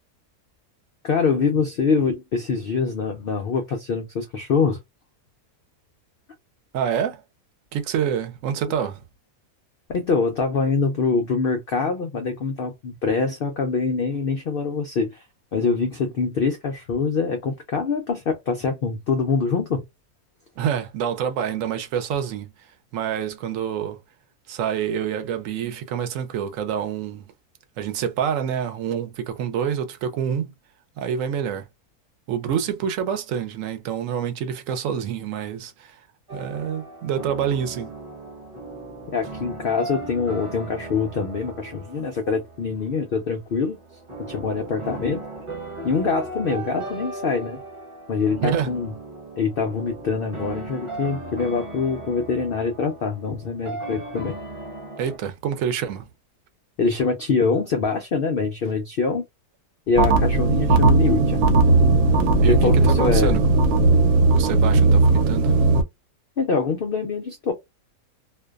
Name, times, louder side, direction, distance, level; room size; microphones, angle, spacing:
voice 1, 1.0-4.8 9.9-15.2 15.5-19.8 39.1-43.8 44.2-45.2 45.8-47.6 48.1-48.9 49.4-54.3 56.8-59.2 59.9-61.4 62.5-63.4 66.4-67.5, left 5 dB, 85° left, 0.5 m, -24 dB
voice 2, 6.7-7.2 7.7-9.0 20.6-22.5 22.9-24.0 24.5-27.3 27.8-30.5 31.0-31.7 32.3-36.0 36.3-38.0 48.4-48.7 55.0-56.1 62.4-63.4 64.3-65.6, right 8 dB, 65° right, 0.9 m, -27 dB
sound 1, 36.3-55.2, right 2 dB, 25° right, 0.7 m, -37 dB
sound 2, 59.9-65.8, right 3 dB, 90° right, 1.2 m, -17 dB
2.5 x 2.2 x 2.3 m
omnidirectional pair, 1.6 m